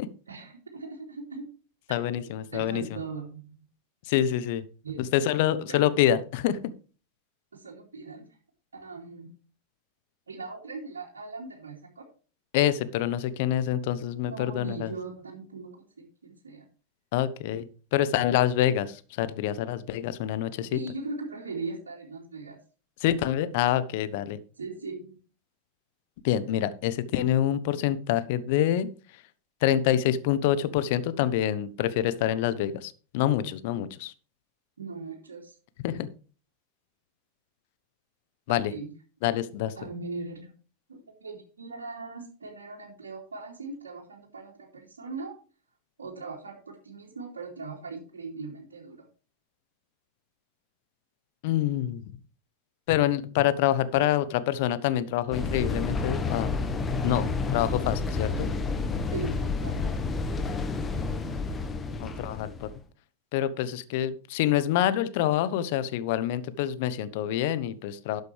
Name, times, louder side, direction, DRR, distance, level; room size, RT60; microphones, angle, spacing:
voice 1, 0.3-1.5 1.9-2.0 2.5-3.5 4.8-5.2 5.7-6.0 7.5-8.3 8.7-9.3 10.3-12.0 14.3-16.7 20.7-22.6 24.6-25.2 34.8-35.6 38.5-38.9 39.8-40.5 40.9-45.3 46.0-49.1 59.1-59.9, right 3 dB, 90° right, -5 dB, 2.9 m, -39 dB
voice 2, 1.9-3.0 4.1-4.6 5.1-6.6 12.5-14.9 17.1-20.8 23.0-24.4 26.2-28.9 29.6-34.1 35.8-36.1 38.5-38.7 39.2-39.7 51.4-52.0 52.9-56.6 57.0-57.3 57.5-58.5 62.0-62.7 63.3-68.2, left 11 dB, 60° left, 14 dB, 1.0 m, -26 dB
sound 1, 55.3-62.8, left 4 dB, 25° left, 1.6 m, -30 dB
12.5 x 8.1 x 3.4 m, 0.37 s
hypercardioid pair, 100°, 0 cm